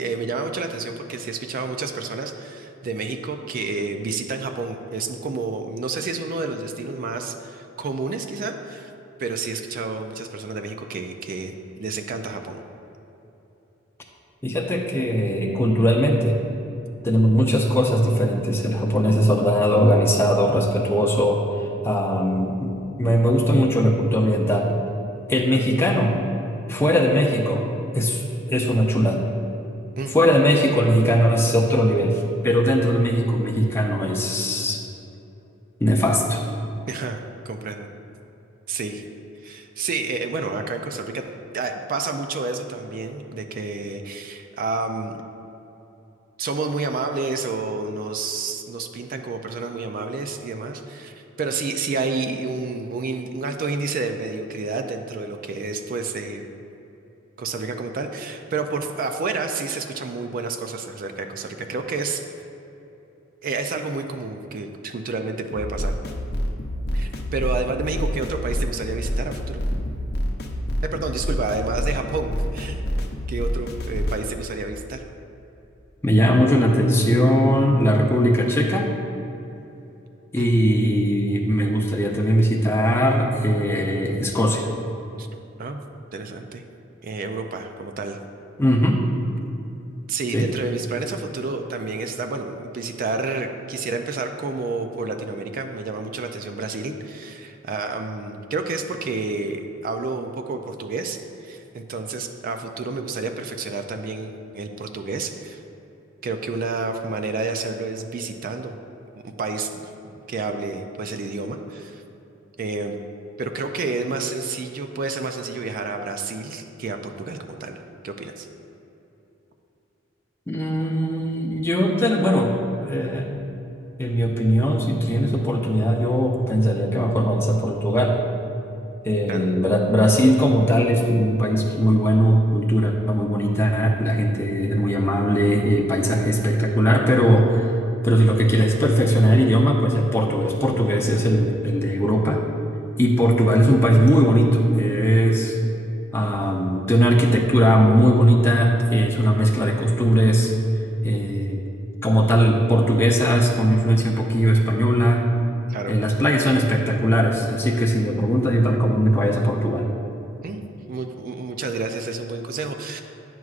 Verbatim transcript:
Eh, me llama mucho la atención porque sí he escuchado a muchas personas de México que visitan Japón. Es como, no sé si es uno de los destinos más comunes quizá, pero sí he escuchado a muchas personas de México que, que les encanta Japón. Fíjate que culturalmente tenemos muchas cosas diferentes. El japonés es ordenado, organizado, respetuoso. am, me, me gusta mucho la cultura oriental. El mexicano, fuera de México, es, es una chulada. Fuera de México, el mexicano es otro nivel, pero dentro de México, el mexicano es nefasto. Ajá, comprendo. Sí, sí, eh, bueno, acá en Costa Rica ah, pasa mucho eso también, de que am, somos muy amables o nos, nos pintan como personas muy amables y demás, pero sí, sí hay un, un in- un alto índice de mediocridad dentro de lo que es, pues, eh, Costa Rica como tal, pero por afuera sí se escuchan muy buenas cosas acerca de Costa Rica. Creo que es, eh, es algo muy común que culturalmente puede pasar. Pero además de México, ¿qué otro país te gustaría visitar a futuro? Eh, perdón, disculpa, además de Japón, ¿qué otro eh, país te gustaría visitar? Me llama mucho la atención la República Checa y me gustaría también visitar eh, Escocia. Ah, interesante. Eh, Europa como tal. Ujú. Sí, dentro de Sí. mis planes a futuro también está, bueno, visitar, quisiera empezar como por Latinoamérica, me llama mucho la atención Brasil. Ah, um, creo que es porque hablo un poco de portugués, entonces a futuro me gustaría perfeccionar también el portugués. Creo que una manera de hacerlo es visitando un país que hable pues el idioma. Eh, pero creo que es más sencillo, puede ser más sencillo viajar a Brasil que a Portugal como tal. ¿Qué opinas? Mm, yo, te- bueno, eh, en mi opinión, si tienes oportunidad, yo pensaría que mejor vayas a Portugal. El Claro. Bra- Brasil como tal es un país muy bueno, cultura muy bonita, la gente es muy amable, el paisaje espectacular, pero, pero si lo que quieres es perfeccionar el idioma, pues el portugués, portugués es el, el de Europa y Portugal es un país muy bonito, es ah, de una arquitectura muy bonita, es una mezcla de costumbres eh, como tal portuguesas con influencia un poquillo española. Eh, Claro. las playas son espectaculares, así que si me preguntas, yo te recomiendo que vayas a Portugal. Mm, mu- mu- muchas gracias, es un buen consejo.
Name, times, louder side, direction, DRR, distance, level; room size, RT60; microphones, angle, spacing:
voice 1, 0.0-8.9 9.2-11.5 11.8-12.6 25.5-25.6 30.0-30.1 36.8-37.9 38.7-39.0 39.4-41.2 41.5-45.1 46.4-56.5 57.4-62.2 63.4-66.0 66.9-69.6 70.9-72.8 73.3-75.0 80.4-80.7 85.2-85.3 85.6-85.8 86.1-86.6 87.0-88.2 90.1-105.6 106.2-108.8 109.4-112.0 112.6-113.0 113.4-117.8 118.0-118.5 129.3-129.4 155.7-156.0 156.5-156.6 160.4-163.0, right 3 dB, 45° right, 6 dB, 0.3 m, -29 dB
voice 2, 14.4-16.4 17.0-22.7 23.0-24.7 25.3-26.1 26.7-27.6 27.9-29.2 30.1-34.8 35.8-36.4 76.0-78.9 80.3-84.7 88.6-89.0 90.3-90.5 120.5-123.5 124.0-128.2 129.0-137.7 138.0-142.4 143.0-145.6 146.1-150.5 151.0-151.6 152.0-155.2 155.9-159.9, equal, 15° left, 1 dB, 0.5 m, -19 dB
sound 1, 65.5-74.2, equal, 55° left, 0.6 m, -27 dB
9.2 x 6.1 x 2.4 m, 2.9 s
head